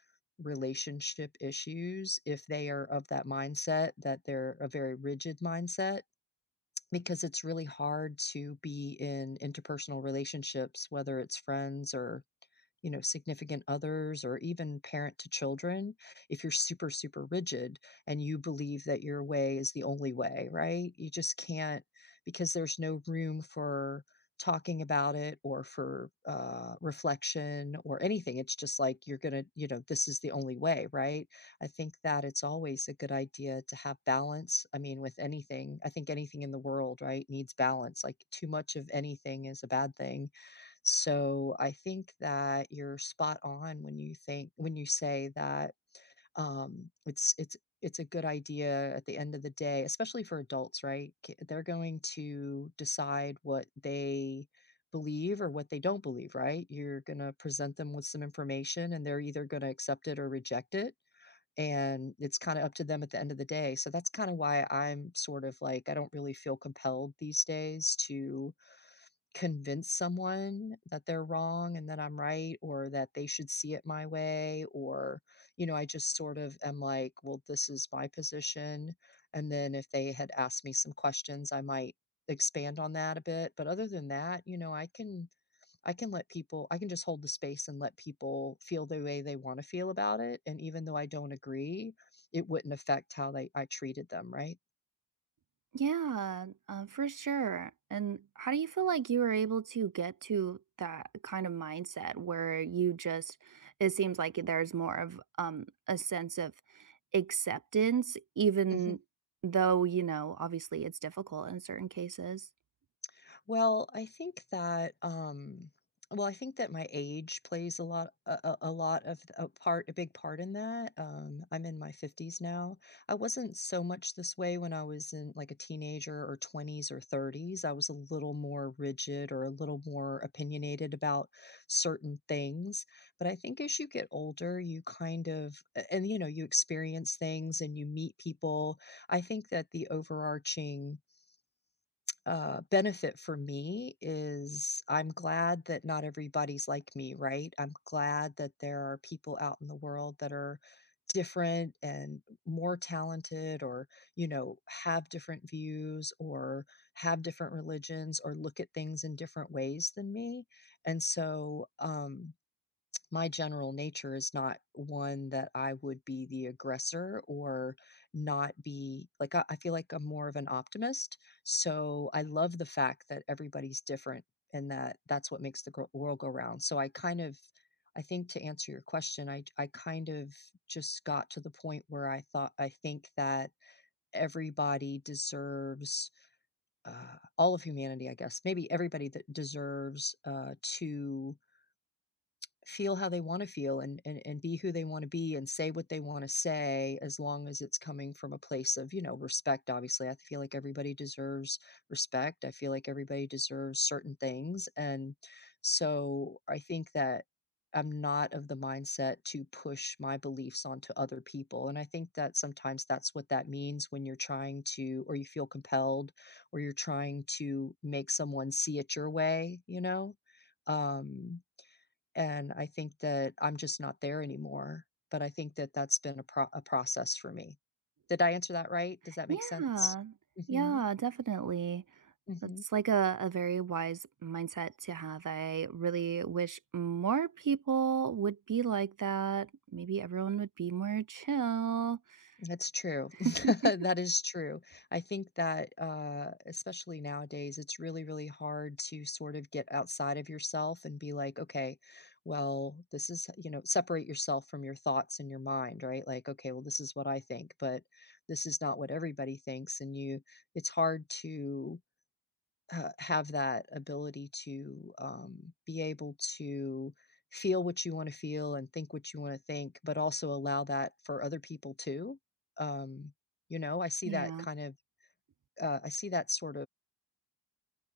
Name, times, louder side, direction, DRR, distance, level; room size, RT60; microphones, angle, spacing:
voice 1, 0.4-6.0 6.9-12.2 12.8-24.0 24.4-47.5 47.8-54.4 54.9-60.9 61.2-69.1 69.3-81.9 82.3-85.3 85.8-91.9 92.3-94.6 108.7-109.0 113.2-115.7 116.1-141.0 142.3-150.8 151.1-162.3 163.1-174.2 174.5-177.4 177.9-183.8 184.1-186.1 186.8-191.3 192.7-207.2 207.7-220.1 220.7-221.4 222.1-224.8 225.1-227.5 228.1-229.9 230.4-230.8 232.3-232.6 242.4-261.8 262.7-266.9 267.3-272.2 272.6-273.1 273.5-274.7 275.6-276.7, left 3 dB, 20° left, 0.8 m, -36 dB
voice 2, 95.7-109.0 109.4-112.5 229.3-230.1 230.5-231.8 232.4-242.3 243.2-243.5 274.1-274.5, right 7 dB, 40° right, 0.8 m, -33 dB
open air
supercardioid pair, 45°, 47 cm